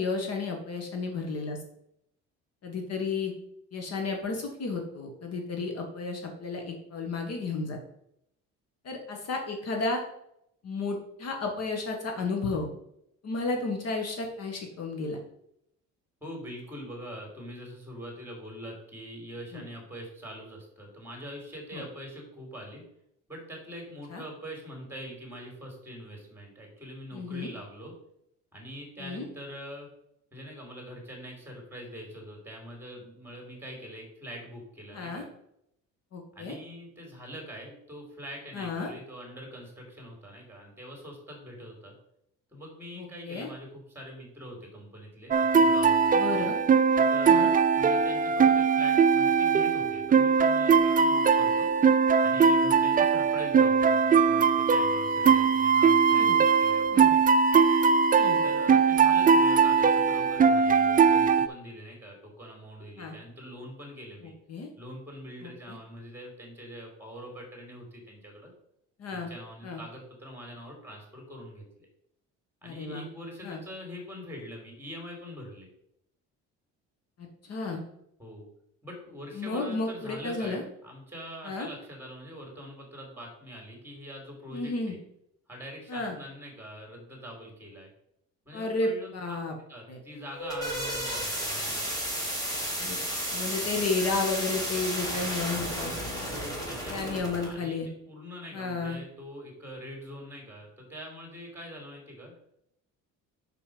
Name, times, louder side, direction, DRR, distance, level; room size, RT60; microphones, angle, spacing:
voice 1, 0.0-1.6 2.6-3.3 3.7-7.8 8.8-10.0 10.6-12.7 13.2-15.2 19.5-19.6 21.7-21.8 24.1-24.2 27.1-27.5 29.0-29.3 34.9-35.2 36.1-36.6 38.5-38.9 43.0-43.5 46.1-46.5 47.3-47.5 56.2-56.4 56.9-57.1 58.2-58.4 63.0-63.1 64.5-64.7 65.4-65.8 69.0-69.3 69.6-69.8 72.6-73.0 73.4-73.6 77.2-77.8 79.3-80.6 81.4-81.7 84.5-84.9 85.9-86.1 88.5-89.5 89.9-90.0 92.8-93.0 93.3-95.9 96.9-97.9 98.5-99.0, left 3 dB, 55° left, 3 dB, 1.5 m, -32 dB
voice 2, 16.2-22.8 23.3-27.9 28.5-29.9 30.3-35.3 36.3-41.9 42.5-46.3 46.9-51.7 52.2-57.4 58.4-64.3 64.8-68.5 69.1-71.9 72.6-75.7 78.2-78.5 78.8-85.0 85.5-87.9 88.4-89.4 89.7-91.9 96.3-97.8 98.1-102.3, equal, 5° right, 1 dB, 3.3 m, -43 dB
sound 1, 45.3-61.5, right 6 dB, 25° right, 0.5 m, -21 dB
sound 2, 90.2-97.5, equal, 10° left, 3.2 m, -33 dB
6.1 x 5.8 x 5.0 m, 0.76 s
cardioid pair, 100°, 31 cm